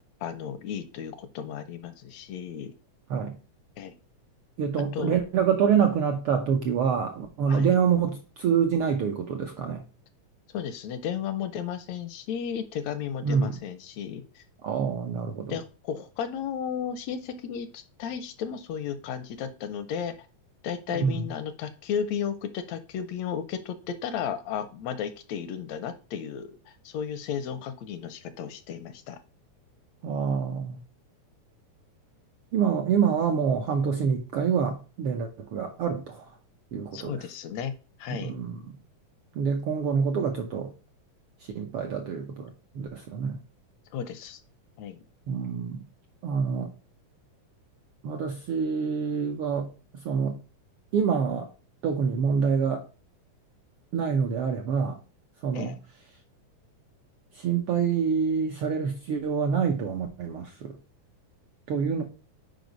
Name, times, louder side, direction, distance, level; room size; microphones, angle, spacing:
voice 1, 0.2-2.7 3.8-3.9 4.9-5.2 7.5-7.7 10.5-14.4 15.5-20.1 20.6-29.2 36.9-37.7 38.0-38.3 43.9-44.4 44.8-45.0 55.5-55.8, left 8 dB, 80° left, 1.6 m, -34 dB
voice 2, 4.6-9.8 13.2-13.6 14.6-15.6 20.9-21.3 30.0-30.8 32.5-36.3 36.7-37.2 38.2-38.8 39.3-40.7 41.4-43.4 45.3-45.8 46.2-46.7 48.0-49.7 49.9-50.4 50.9-51.5 51.8-52.8 53.9-55.0 55.4-55.8 57.3-60.8 61.7-62.0, right 6 dB, 80° right, 1.2 m, -26 dB
6.4 x 5.1 x 5.2 m
omnidirectional pair, 3.7 m